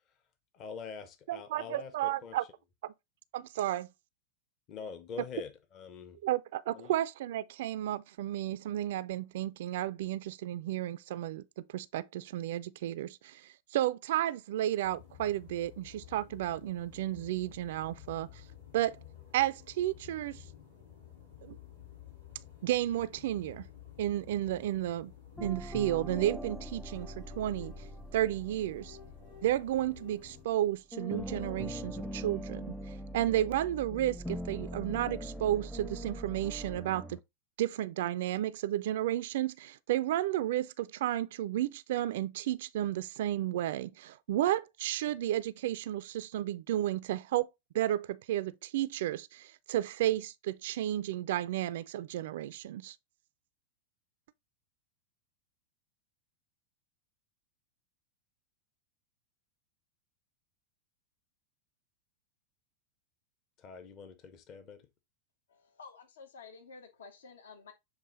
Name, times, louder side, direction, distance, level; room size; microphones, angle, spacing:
voice 1, 0.5-2.4 4.7-6.2 6.7-6.9 63.6-64.8, left 6 dB, 35° left, 0.8 m, -44 dB
voice 2, 1.3-2.4 2.8-2.9 3.3-3.9 6.2-18.4 18.7-19.0 19.3-20.4 21.4-21.6 22.6-23.7 24.0-25.1 25.4-27.7 28.1-29.0 29.4-37.2 37.6-47.5 47.7-53.0, right 13 dB, 55° right, 0.3 m, -32 dB
sound 1, 14.8-30.4, left 10 dB, 80° left, 3.6 m, -53 dB
sound 2, 25.4-30.6 30.9-37.2, equal, ahead, 0.6 m, -42 dB
voice 3, 65.5-67.7, left 4 dB, 65° left, 0.8 m, -51 dB
7.2 x 3.5 x 3.8 m
figure-of-eight pair, 90°, 0 cm